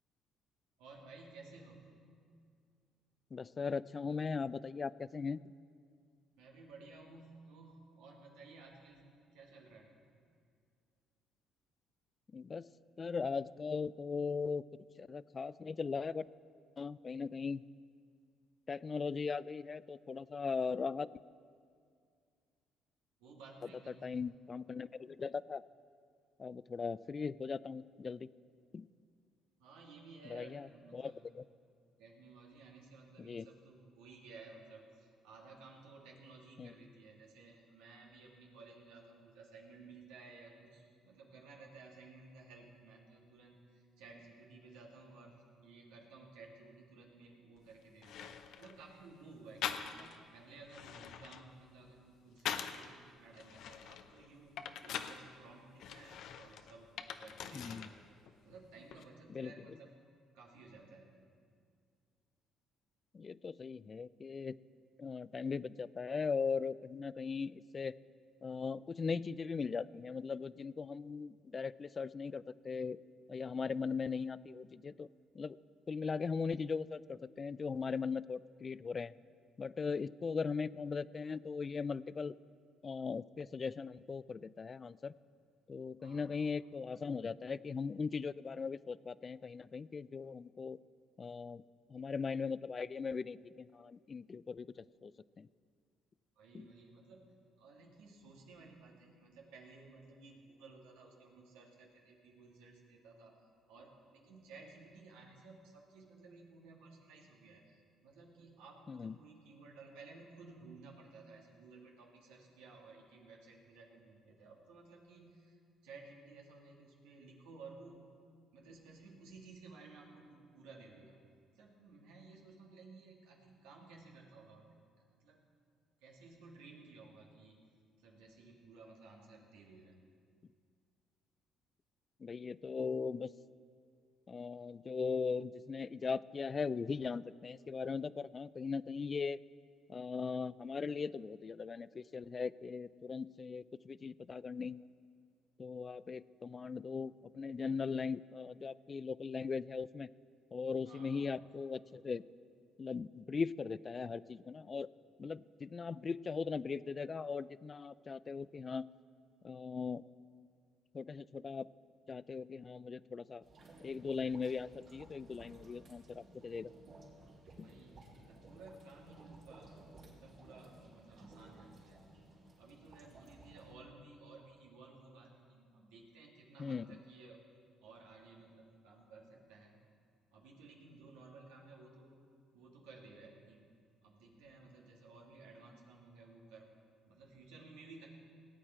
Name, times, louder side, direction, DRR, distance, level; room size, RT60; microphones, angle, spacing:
voice 1, 0.8-1.8 6.4-9.1 9.3-9.9 23.2-24.1 29.6-31.2 32.0-57.9 58.4-59.9 60.3-61.2 86.0-86.3 96.4-118.1 118.5-121.2 121.5-124.8 125.2-125.4 126.0-127.6 128.0-130.0 150.8-151.3 167.6-172.0 172.6-177.5 177.8-179.7 180.3-182.1 182.5-183.7 184.0-186.7 187.0-188.1, right 3 dB, 90° right, -1 dB, 2.2 m, -56 dB
voice 2, 3.3-5.5 12.3-12.7 13.0-14.6 15.0-16.3 16.8-17.6 18.7-21.1 24.0-25.6 26.4-28.3 28.7-28.9 30.3-30.7 30.9-31.4 33.2-33.5 36.6-36.7 57.5-57.9 59.3-59.5 63.1-64.6 65.0-68.0 68.4-73.0 73.3-75.1 75.3-75.6 75.9-79.1 79.6-82.4 82.8-85.1 85.7-90.8 91.2-91.6 91.9-95.1 95.4-95.5 96.5-96.7 108.9-109.2 132.2-133.3 134.3-139.4 139.9-144.9 145.6-150.1 150.5-152.2 152.8-154.9 155.2-158.9 159.4-160.0 160.9-161.7 162.1-163.4 163.8-166.7 167.6-167.7 176.6-177.0, left 5 dB, 35° left, 18 dB, 0.3 m, -39 dB
sound 1, 47.6-47.7 48.0-48.8 49.6-50.2 50.6-52.9 53.4-55.2 55.8-58.0 58.3-59.0, left 8 dB, 70° left, 0.7 m, -43 dB
sound 2, 163.4-173.7, right 2 dB, 55° right, 4.0 m, -58 dB
18.5 x 8.7 x 4.4 m, 2.2 s
supercardioid pair, 80°, 0 cm